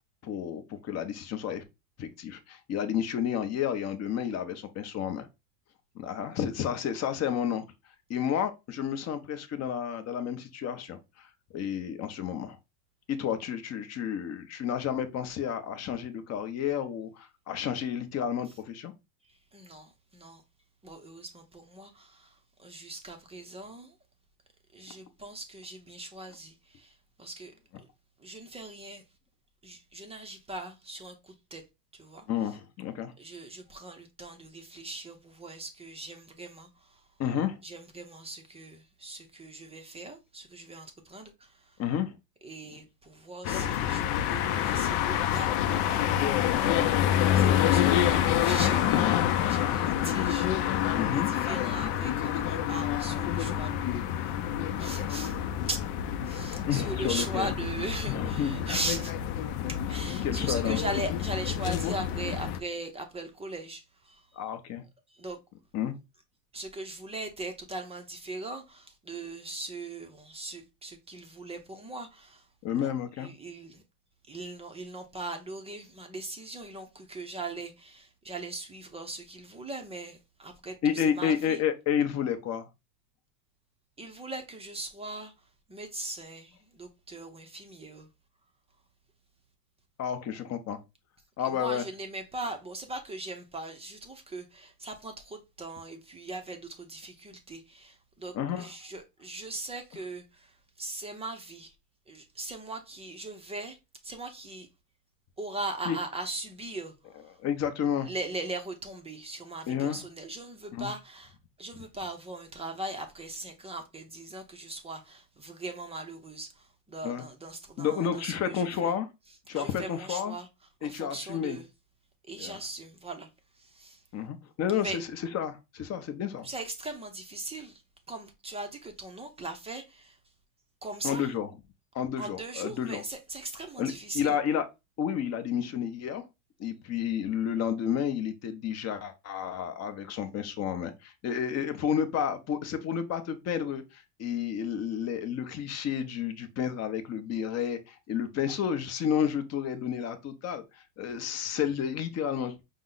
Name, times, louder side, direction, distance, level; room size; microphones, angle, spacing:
voice 1, 0.2-1.6 2.0-5.3 6.0-7.6 8.1-11.3 11.5-12.6 13.1-18.9 32.3-33.1 37.2-37.6 41.8-42.2 46.6-46.9 51.0-51.3 56.6-57.5 58.1-58.5 60.2-60.8 64.4-64.8 65.7-65.9 72.6-73.3 80.8-82.7 90.0-90.8 91.4-91.8 98.3-98.7 105.9-106.0 107.4-108.1 109.7-110.0 110.7-110.9 117.0-117.2 117.8-119.1 119.5-120.3 120.8-121.6 122.4-122.6 124.1-125.1 125.3-126.5 131.0-131.5 131.9-133.0 133.8-134.7 135.0-136.2 136.6-152.6, left 9 dB, 35° left, 0.6 m, -31 dB
voice 2, 19.5-20.4 20.8-23.9 24.7-27.9 28.2-29.0 29.6-31.6 31.9-32.3 33.2-37.0 37.6-41.8 42.4-46.7 47.3-49.1 49.5-54.4 54.8-55.4 55.7-55.9 56.2-59.1 59.9-64.3 65.1-65.4 66.5-72.5 72.8-72.9 73.2-73.8 74.3-81.6 84.0-85.3 85.7-88.1 91.4-101.7 102.1-103.8 104.0-104.7 105.4-107.4 108.0-118.9 119.5-120.5 120.8-121.7 122.3-123.3 123.5-124.0 124.8-125.0 126.4-127.8 128.1-130.2 130.8-131.3 132.2-134.4, right 2 dB, 15° right, 0.5 m, -40 dB
sound 1, 43.4-62.6, left 11 dB, 75° left, 0.6 m, -27 dB
5.4 x 2.0 x 3.7 m
cardioid pair, 140°, 47 cm